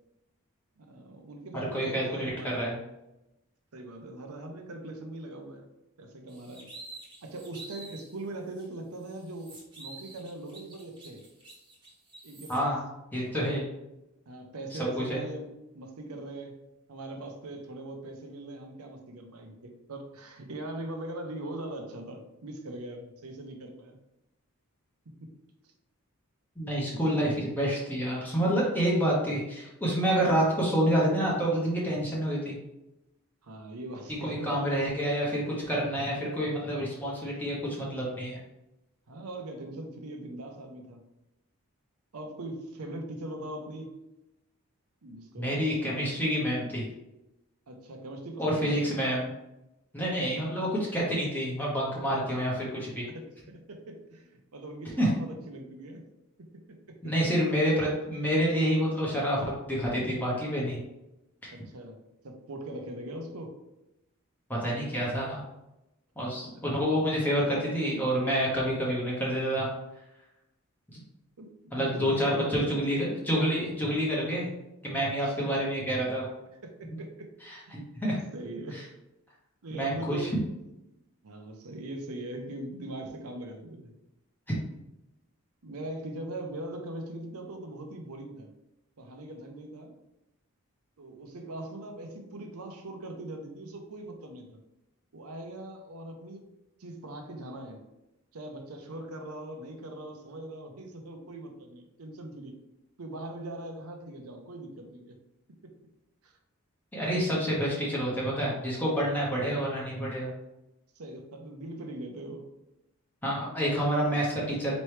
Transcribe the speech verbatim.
अ, उनके हर पास कोई पैसे पैसे कलेक्ट कर रहा है। सही बात है, हर हर में कैलकुलेशन में ही लगा हुआ है, पैसे कमा रहा है। अच्छा, उस टाइम स्कूल में रहते थे तो लगता था यार जो नौकरी करने वाले लोग हैं तो बड़े अच्छे हैं, इनके पास हाँ ये तो है। हाँ, पैसे सब वैसे कुछ है। बड़े मस्ती कर रहे हैं। हमारे पास तो थोड़े बहुत पैसे मिल रहे हैं, हम क्या मस्ती कर पाएंगे। और यहाँ नहीं पता लगा, लेकिन वो ज्यादा अच्छा था। मिस कर गया, सही से नहीं कर पाया। नहीं, स्कूल लाइफ इज बेस्ट थी यार, मतलब एक बात थी, उसमें अगर रात को सोने जाते थे ना तो अगले दिन की टेंशन नहीं होती थी हाँ, ये बात कि सही कोई है। काम रह गया या फिर कुछ करना है या फिर कोई मतलब रिस्पॉन्सिबिलिटी है, कुछ मतलब नहीं है। हाँ, और क्या, टेंशन फ्री है, बिंदास आदमी था। अब कोई फेवरेट टीचर बताओ अपनी, जिसको बहुत मेरी पसंद हो। केमिस्ट्री की मैम थी। अच्छा, केमिस्ट्री और पसंद थी। Physics ma'am. नहीं नहीं, मतलब वो कुछ कहती नहीं थी मैं बंक मार के हूँ या फिर कुछ भी। अच्छा। मतलब उनकी शरारत अच्छी लगती थी, है? नहीं, सिर्फ मेरे प्रत, मेरे लिए ही मतलब शराफत दिखाती थी, बाकी पे नहीं। अच्छा अच्छा, पोट के रखे थे क्या उसको? पता नहीं क्या था। और स- उनको, वो मुझे फेवर करती थी और मैं कभी कभी उन्हें कर देता था। मतलब दो चार बच्चों की चुगली चुगली चुगली करके कि मैम ये आपके अच्छा। बारे में ये कह रहा था। सही है। नहीं, मैम हमें तो खुश। हाँ, सही, ये सही है कि दिमाग से काम लगा देते थे। मेरा एक टीचर था, मेरा जो केमिस्ट्री टीचर था वो तो बहुत ही बोरिंग था, पढ़ाने का ढंग नहीं था। तो उससे क्लास में ना ऐसी पूरी क्लास शोर करती रहती थी, उसको कोई मतलब नहीं था। वो आएगा और अपनी चीज पढ़ा के जाना है, चाहे बच्चा शोर कर रहा हो, नहीं कर रहा हो, समझ रहा हो, नहीं समझ रहा हो, कोई मतलब नहीं, टेंशन फ्री। कोई बाहर भी जा रहा है तो हाँ ठीक है, जाओ, कोई दिक्कत नहीं है। अरे सबसे बेस्ट टीचर होते हैं पता है, जिसको पढ़ना है पढ़ेगा वरना नहीं पढ़ेगा। सही बात है, दिल पे नहीं लेते हो। हाँ, एक हमारा मैथ्स का टीचर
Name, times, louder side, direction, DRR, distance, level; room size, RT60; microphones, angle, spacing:
voice 1, 0.8-2.5 3.7-5.7 6.0-6.7 7.2-11.2 12.2-12.8 14.3-16.6 16.9-24.0 25.1-25.4 33.4-34.6 35.6-35.7 39.1-41.0 42.1-44.0 45.0-46.2 47.7-49.0 53.1-56.0 56.9-57.2 61.5-62.0 62.2-63.6 66.5-66.6 71.4-72.9 74.9-75.6 76.6-77.3 78.3-78.8 79.6-80.8 81.2-83.9 85.6-88.5 89.0-90.0 91.0-94.6 95.1-96.5 96.8-97.8 98.3-102.5 103.0-105.2 105.6-105.7 106.2-106.3 111.0-112.5, right 1 dB, 75° right, 4 dB, 0.7 m, -41 dB
voice 2, 1.7-2.8 12.5-12.8 13.1-13.6 14.8-15.2 26.6-32.6 34.2-38.4 45.4-46.9 48.4-49.3 49.9-53.1 55.0-55.1 57.0-60.8 61.4-61.5 64.5-65.4 66.2-69.7 70.9-71.0 71.7-74.5 74.8-76.3 77.5-78.2 79.7-80.3 84.5-84.6 106.9-110.3 113.2-114.7, equal, 10° left, -5 dB, 0.8 m, -28 dB
sound 1, 6.3-8.1 8.6-8.7 9.0-12.6, right 2 dB, 20° right, 1.0 m, -48 dB
4.4 x 3.1 x 3.2 m, 0.92 s
head